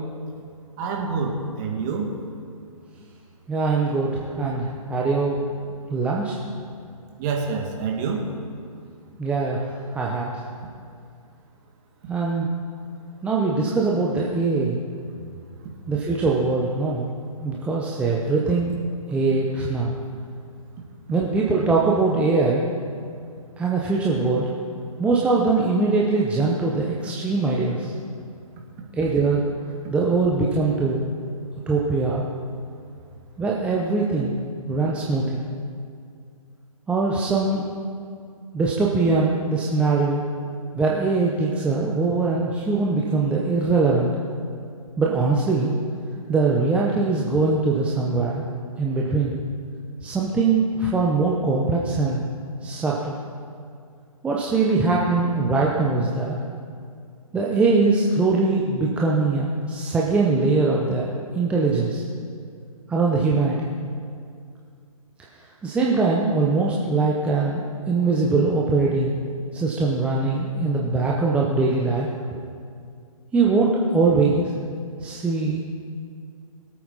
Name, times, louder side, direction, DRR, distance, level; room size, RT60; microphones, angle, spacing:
voice 1, 0.8-1.3 1.6-2.1 7.2-8.2, right 5 dB, 30° right, 1 dB, 2.1 m, -26 dB
voice 2, 3.5-5.4 5.9-6.4 9.2-9.6 9.9-10.3 12.1-12.5 13.2-14.8 15.9-17.1 17.4-18.8 19.1-19.9 21.1-22.7 23.6-24.5 25.0-27.9 28.9-29.5 29.9-31.0 31.7-32.3 33.4-34.3 34.7-35.4 36.9-37.7 38.5-40.2 40.7-44.1 45.0-45.7 46.3-48.4 48.8-49.4 50.0-52.3 52.6-53.2 54.2-56.4 57.3-61.1 61.3-62.0 62.9-63.7 65.6-69.2 69.5-72.4 73.3-74.5 75.0-75.6, right 3 dB, 5° right, -3 dB, 0.8 m, -22 dB
22.0 x 8.6 x 4.1 m, 2.3 s
figure-of-eight pair, 135°, 19 cm